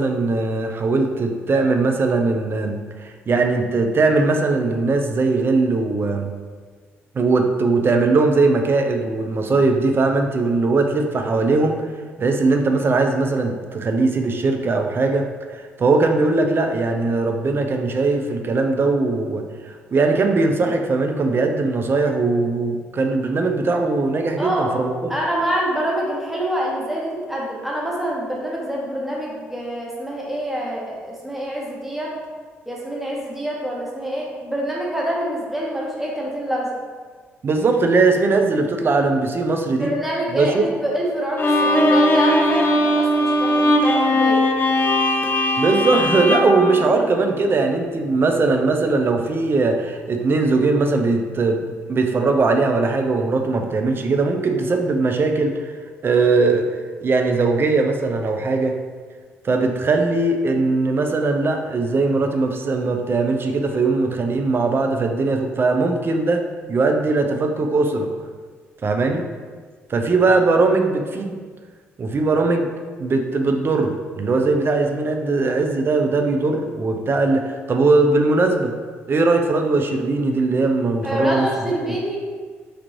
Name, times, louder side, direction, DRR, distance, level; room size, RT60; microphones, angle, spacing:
voice 1, 0.0-6.3 7.1-11.9 12.2-25.1 37.4-39.9 40.3-40.7 45.6-55.7 56.0-58.7 59.4-66.4 66.7-68.1 68.8-69.2 69.9-71.3 72.0-72.7 73.0-78.7 79.1-81.5 81.9-82.0, right 3 dB, 35° right, 4 dB, 0.5 m, -20 dB
voice 2, 24.4-24.7 25.1-32.1 32.7-36.7 39.8-44.4 81.0-82.2, equal, 5° right, -4 dB, 1.1 m, -26 dB
Bowed string instrument, 41.4-47.7, left 1 dB, 30° left, 0.6 m, -19 dB
4.9 x 3.6 x 3.0 m, 1.5 s
figure-of-eight pair, 45°, 7 cm